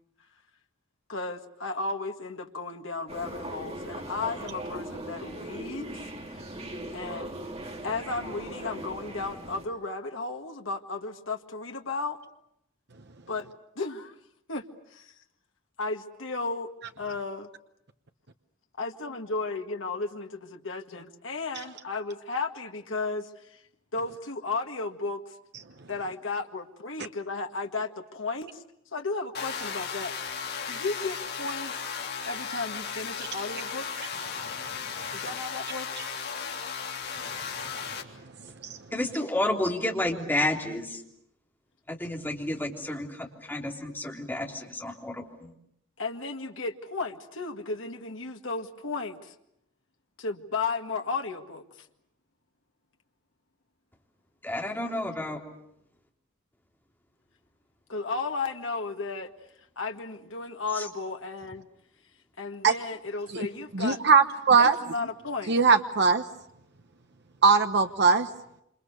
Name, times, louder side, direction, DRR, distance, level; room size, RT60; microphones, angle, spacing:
voice 1, 1.1-6.4 6.9-7.4 7.8-12.2 13.3-13.5 13.8-14.1 14.5-14.6 14.9-15.1 15.8-16.7 17.0-17.5 18.8-23.6 23.9-25.3 25.9-28.6 28.9-30.3 30.7-31.8 32.3-33.9 35.1-36.0 46.0-49.3 50.2-51.6 57.9-59.3 59.8-61.7 62.4-64.0 64.5-65.5, left 3 dB, 75° left, 4 dB, 1.9 m, -34 dB
sound 1, 3.1-9.7, right 1 dB, 35° right, 3.8 m, -39 dB
sound 2, 29.3-38.0, left 6 dB, 55° left, 3.3 m, -35 dB
voice 2, 38.9-41.0 41.9-45.5 54.4-55.4 60.7-60.9, left 1 dB, 10° left, 0 dB, 3.5 m, -30 dB
voice 3, 63.7-64.7 65.5-66.2 67.4-68.3, right 5 dB, 60° right, 7 dB, 1.1 m, -20 dB
28.0 x 27.5 x 6.8 m, 0.78 s
head